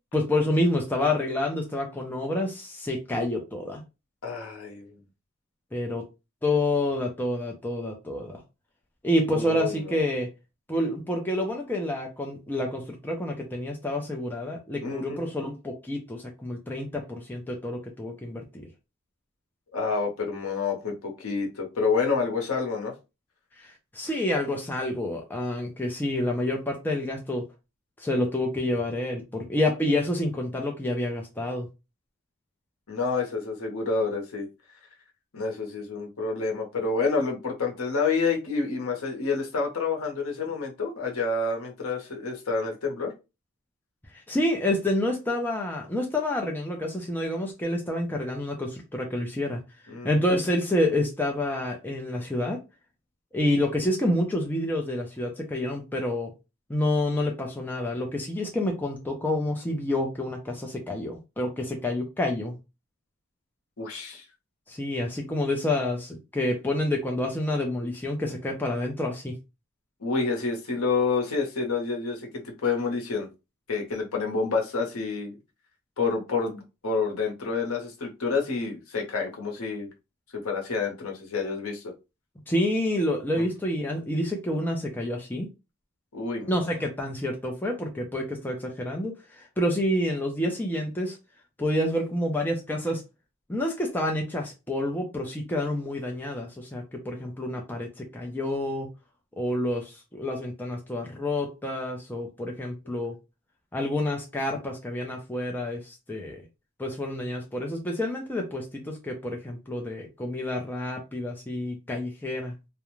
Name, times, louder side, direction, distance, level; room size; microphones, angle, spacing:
voice 1, 0.1-3.8 5.7-6.1 6.4-8.4 9.0-10.3 10.7-18.7 23.6-27.4 28.0-31.7 44.1-49.6 50.0-52.6 53.3-56.3 56.7-62.5 64.7-69.3 82.5-85.5 86.5-91.2 91.6-93.0 93.5-98.9 99.4-103.2 103.7-106.4 106.8-112.5, left 1 dB, 10° left, 0.4 m, -28 dB
voice 2, 4.2-4.9 9.3-10.0 14.8-15.2 19.7-22.9 32.9-34.5 35.3-43.1 49.9-50.1 63.8-64.2 70.0-73.3 73.7-75.4 76.0-79.9 80.3-81.8 83.4-83.5 86.1-86.6, left 4 dB, 75° left, 0.8 m, -28 dB
2.4 x 2.1 x 3.0 m
head